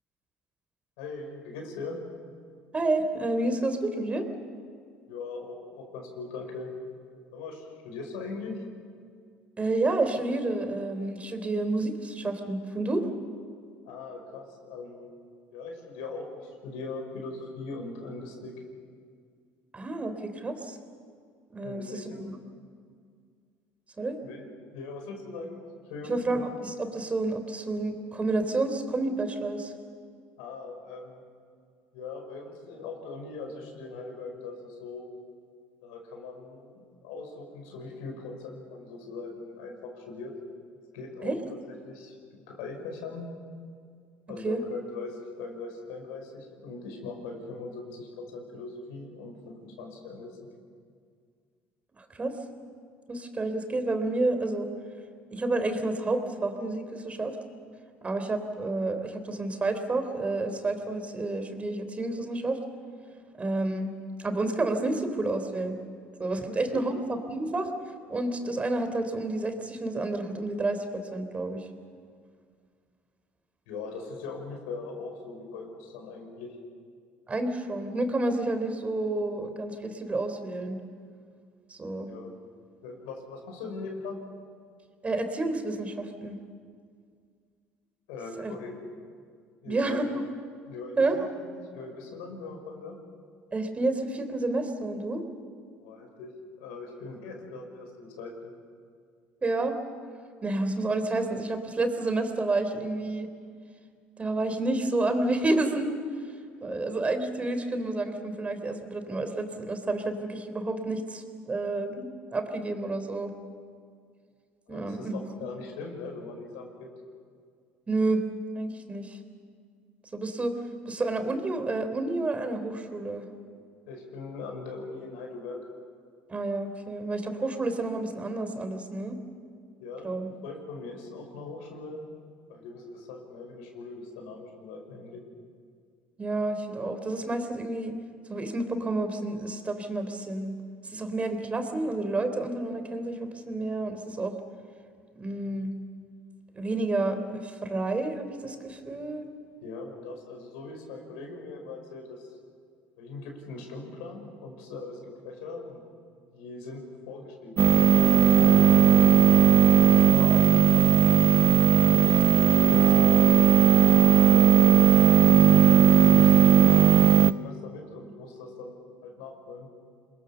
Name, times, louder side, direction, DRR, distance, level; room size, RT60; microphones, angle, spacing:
voice 1, 1.0-2.0 5.1-6.7 7.3-8.6 13.8-15.1 15.5-18.5 21.6-22.3 24.2-24.5 24.7-26.2 30.4-31.2 31.9-35.1 35.8-36.7 37.0-40.3 40.9-41.4 41.7-42.1 42.5-43.3 44.3-49.3 49.6-50.3 66.4-66.8 73.7-76.5 82.1-82.4 82.8-84.2 88.1-88.8 89.6-90.0 90.7-93.0 95.8-96.3 96.6-98.5 114.7-116.9 123.9-125.6 129.8-130.1 130.4-132.0 132.5-135.2 149.6-152.3 153.0-155.8 156.3-159.1 159.8-161.0 162.2-165.1 165.5-169.7, left 3 dB, 85° left, 2 dB, 5.5 m, -40 dB
voice 2, 2.7-4.3 9.6-13.1 19.7-20.8 21.5-22.4 24.0-24.2 26.1-29.7 41.2-41.4 44.4-44.6 52.0-52.4 53.1-54.7 55.3-57.4 58.0-62.6 63.4-63.9 64.2-65.7 66.2-66.9 67.3-67.7 68.1-70.8 71.1-71.7 77.3-80.8 81.7-82.1 85.0-86.4 88.4-88.5 89.7-90.1 91.0-91.2 93.5-95.2 99.4-99.8 100.4-103.3 104.2-105.9 106.6-113.3 114.7-115.2 117.9-118.2 118.5-119.2 120.1-120.5 120.9-123.3 126.3-129.2 130.0-130.3 136.2-137.9 138.3-140.5 140.8-144.3 145.2-145.7 146.6-149.3 160.1-160.4, right 2 dB, 25° right, 7 dB, 3.5 m, -30 dB
sound 1, 157.6-167.3, right 9 dB, 45° right, 0.6 m, -17 dB
28.0 x 21.5 x 7.0 m, 2.1 s
supercardioid pair, 85°, 5 cm